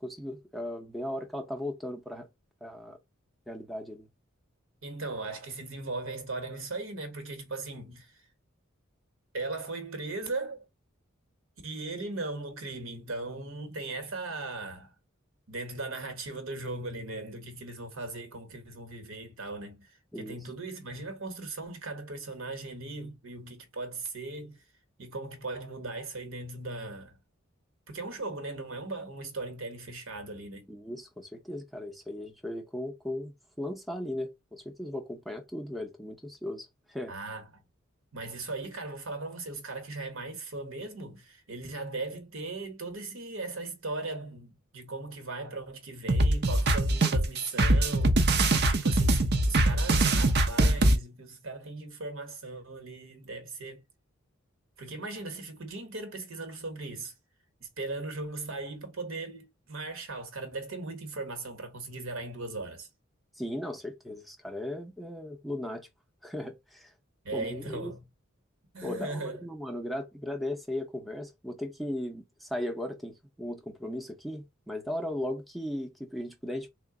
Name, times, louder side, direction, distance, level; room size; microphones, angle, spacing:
voice 1, 0.0-2.3 2.6-3.0 3.5-4.1 20.1-20.4 30.7-37.1 63.4-65.9 66.2-66.9 67.3-67.9 68.8-76.7, left 1 dB, ahead, 0.6 m, -37 dB
voice 2, 4.8-8.1 9.3-10.6 11.6-14.9 15.5-19.9 20.2-24.6 25.0-27.2 27.9-30.7 37.1-37.6 38.1-53.8 54.8-57.1 57.6-62.9 67.2-68.0 68.7-69.4, right 2 dB, 70° right, 1.1 m, -38 dB
sound 1, 46.1-51.0, right 1 dB, 50° right, 0.6 m, -23 dB
3.7 x 2.1 x 3.7 m
head